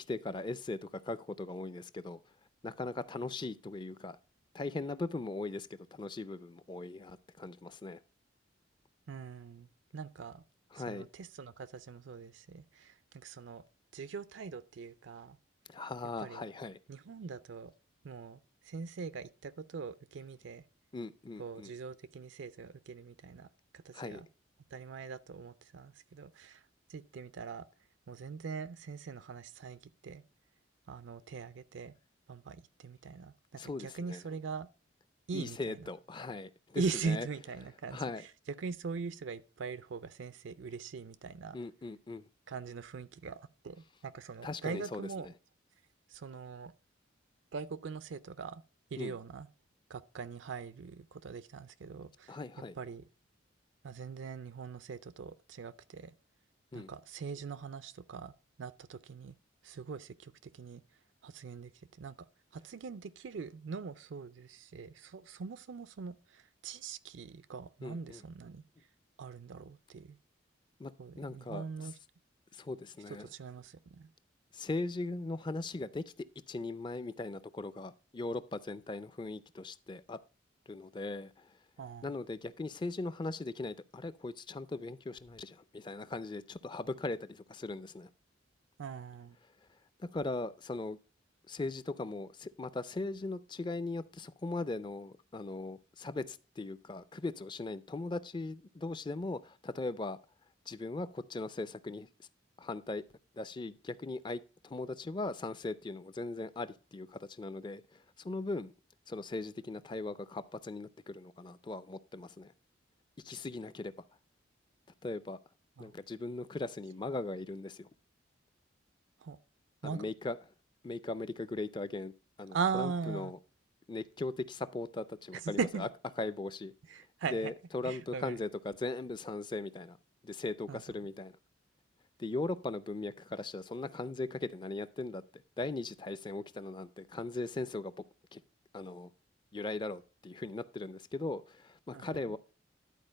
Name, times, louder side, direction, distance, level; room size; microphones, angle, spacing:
voice 1, 0.0-2.2 2.6-4.2 4.5-8.0 10.7-11.0 15.7-16.8 20.9-21.7 23.9-24.2 33.6-34.2 35.3-37.3 37.9-38.2 41.5-42.2 44.4-45.0 49.0-49.2 52.3-52.7 56.7-56.9 67.8-68.2 70.8-71.6 72.5-73.3 74.5-76.0 76.5-80.2 80.7-81.5 82.0-88.1 90.0-91.0 91.5-100.2 100.7-102.3 102.6-103.0 103.3-108.7 109.1-112.5 113.2-113.9 115.0-115.4 115.8-117.9 119.8-120.4 120.8-122.1 122.4-123.4 123.9-125.9 126.2-126.7 127.3-130.0 130.2-131.3 132.2-137.9 138.3-138.4 138.7-139.1 139.5-142.4, left 2 dB, 25° left, 0.4 m, -39 dB
voice 2, 9.1-10.4 10.8-13.6 13.9-15.4 16.2-16.4 16.9-17.7 18.0-20.6 21.4-24.3 24.7-26.6 26.9-27.7 28.1-30.2 30.9-31.9 32.3-34.7 35.3-35.9 36.7-41.6 42.5-45.3 46.1-46.7 47.5-48.6 48.9-49.5 49.9-52.4 52.7-53.1 53.8-56.1 56.7-58.3 58.6-59.3 59.6-60.8 61.2-61.7 62.0-62.3 62.5-68.6 69.2-70.2 71.0-72.0 73.2-74.1 81.8-82.1 88.8-89.4 115.8-116.0 119.2-119.4 119.8-120.1 122.5-123.3 125.3-125.9 126.9-127.5 127.8-128.4 130.7-130.8 141.9-142.2, right 5 dB, 75° right, 0.4 m, -41 dB
11.0 x 4.4 x 5.2 m
head